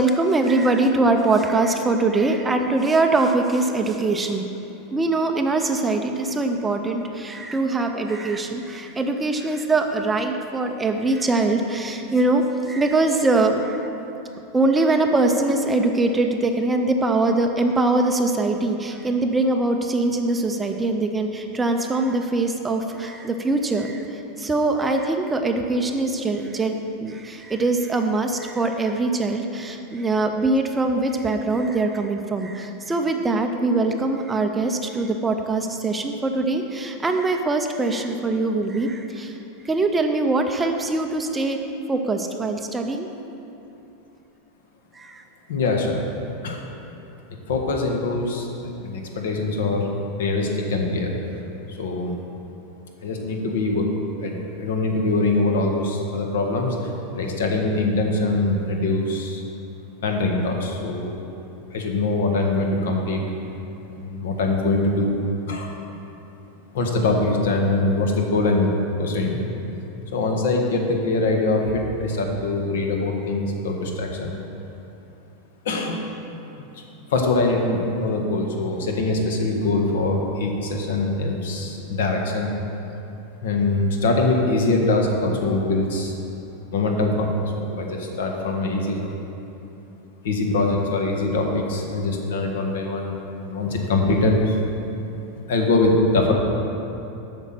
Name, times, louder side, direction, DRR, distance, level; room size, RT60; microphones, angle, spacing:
voice 1, 0.0-4.4 4.9-13.8 14.5-39.4 39.6-41.6 41.9-43.1 44.9-45.2, right 2 dB, 10° right, 4 dB, 0.4 m, -22 dB
voice 2, 45.5-46.0 46.4-46.6 47.5-49.9 50.2-51.1 51.7-52.2 53.0-53.9 54.2-59.4 60.0-61.2 61.7-63.2 64.0-65.1 65.5-65.7 66.7-68.7 69.0-69.4 70.1-74.3 75.6-76.1 76.5-76.8 77.1-82.5 83.4-86.2 86.7-89.1 90.2-94.6 95.5-96.3, left 2 dB, 80° left, 1 dB, 1.5 m, -23 dB
8.3 x 6.0 x 7.5 m, 2.9 s
supercardioid pair, 175°, 0 cm